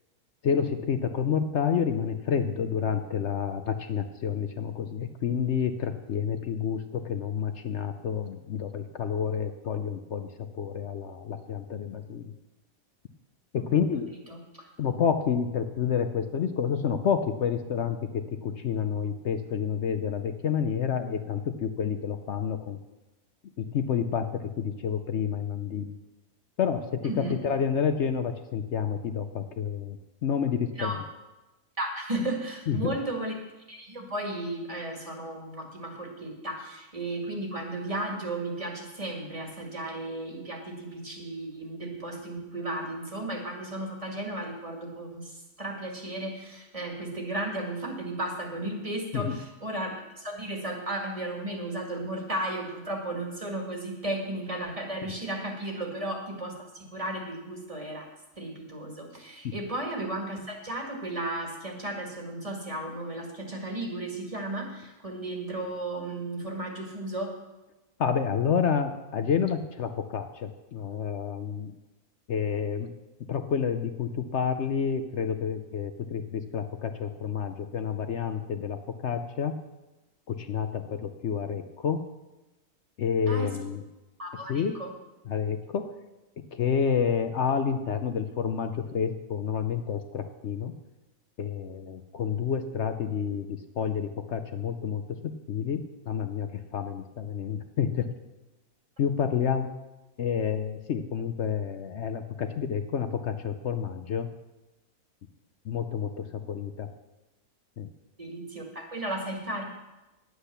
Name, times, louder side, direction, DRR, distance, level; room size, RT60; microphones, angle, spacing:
voice 1, 0.4-12.3 13.5-14.2 14.8-22.8 23.6-26.0 26.6-31.0 32.7-32.9 49.1-49.4 59.4-59.5 68.0-71.8 72.3-73.0 73.3-79.5 80.3-82.1 83.0-83.8 84.5-84.8 85.3-85.9 86.5-90.7 91.4-98.2 99.0-99.7 100.2-104.3 105.6-106.9 107.8-107.9, left 7 dB, 60° left, 8 dB, 0.8 m, -29 dB
voice 2, 14.3-14.7 27.0-27.3 30.8-31.0 31.8-33.4 33.7-58.1 58.4-67.3 83.3-83.6 84.2-84.9 108.2-109.6, right 1 dB, 25° right, 1 dB, 1.7 m, -34 dB
9.9 x 8.2 x 6.7 m, 1.0 s
omnidirectional pair, 1.6 m